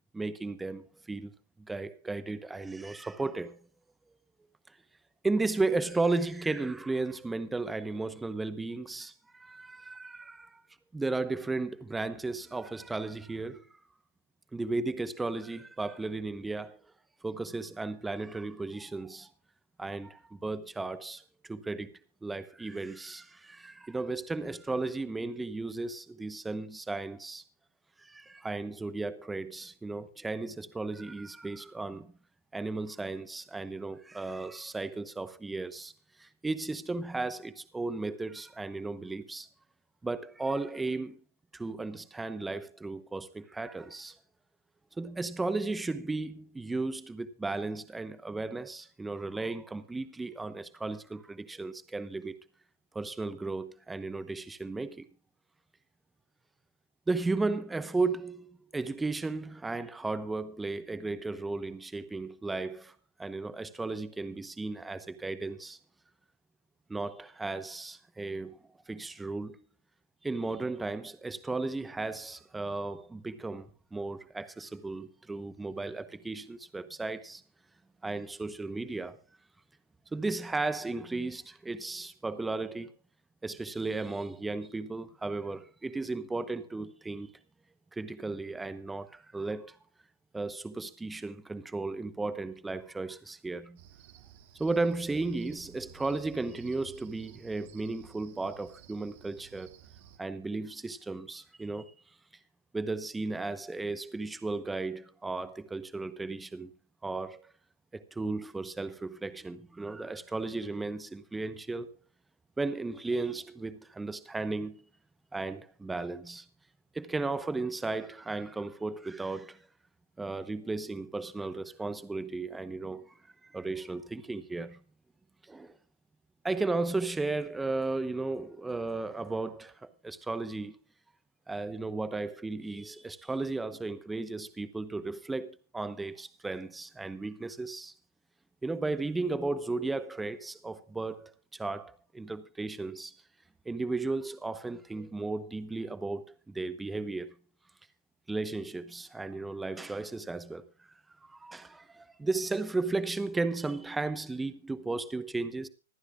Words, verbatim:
making them feel gui- guided and you know supported. In this way, astrology can influence mental and emotional well-beings. There are different branches of astrology here. The Vedic astrology, popular in India, focuses on planetary positions and birth charts to predict life events. You know, Western astrology mainly uses the sun signs and zodiac traits. You know, Chinese astrology is based on animal science and you know uh, cycles of years. Each system has its own methods and you know beliefs, but all aim to understand life through cosmic patterns. So the astrology should be used with balanced and awareness. You know, relying completely on astrological predictions can limit personal growth and you know decision making. The human effort, education, and hard work play a greater role in shaping life. And you know, astrology can be seen as a guidance, not as a fixed rule. In modern times, astrology has uh, become more accessible through mobile applications, websites, and social media. So this has increased its popularity, especially among young people. However, it is important to think critically and not let uh, superstition control important life choices here. So what I'm saying is astrology continues to be a meaningful part of human culture and belief systems, you know, whether seen as a spiritual guide or the cultural tradition or a tool for self-reflection. You know, the astrology remains influential when influenced with understanding and balance. It can offer insight and comfort without uh, replacing personal responsibility and you know rational thinking here. I can also share, uh, you know, uh, about astrology. Uh, you know, what I feel is astrology also encourages people to reflect on their strengths and weaknesses. You know, by reading about zodiac traits of birth chart interpretations, individuals often think more deeply about their behavior, relationships, and you know, life choices as well. This self reflection can sometimes lead to positive changes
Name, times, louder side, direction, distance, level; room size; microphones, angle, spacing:
voice 1, 0.1-3.6 5.2-10.6 10.9-13.7 14.5-16.8 17.2-19.3 19.8-27.4 28.0-32.1 32.5-35.9 36.2-39.5 40.0-41.2 41.5-44.2 45.0-52.4 52.9-55.0 57.1-65.8 66.9-68.6 68.9-69.7 70.2-77.4 78.0-79.2 80.1-82.9 83.4-87.3 87.9-89.8 90.3-93.8 94.6-99.7 100.2-101.9 102.7-106.7 107.0-107.4 107.9-112.0 112.6-114.8 115.3-116.5 116.9-119.6 120.2-123.1 123.4-124.8 125.4-125.8 126.4-130.8 131.5-137.9 138.6-143.1 143.6-147.3 148.3-150.9 151.2-155.7, right 3 dB, 10° right, 0.9 m, -35 dB
Cricket, 93.8-100.2, right 10 dB, 50° right, 2.4 m, -54 dB
25.5 x 9.8 x 2.4 m
hypercardioid pair, 125°, 0 cm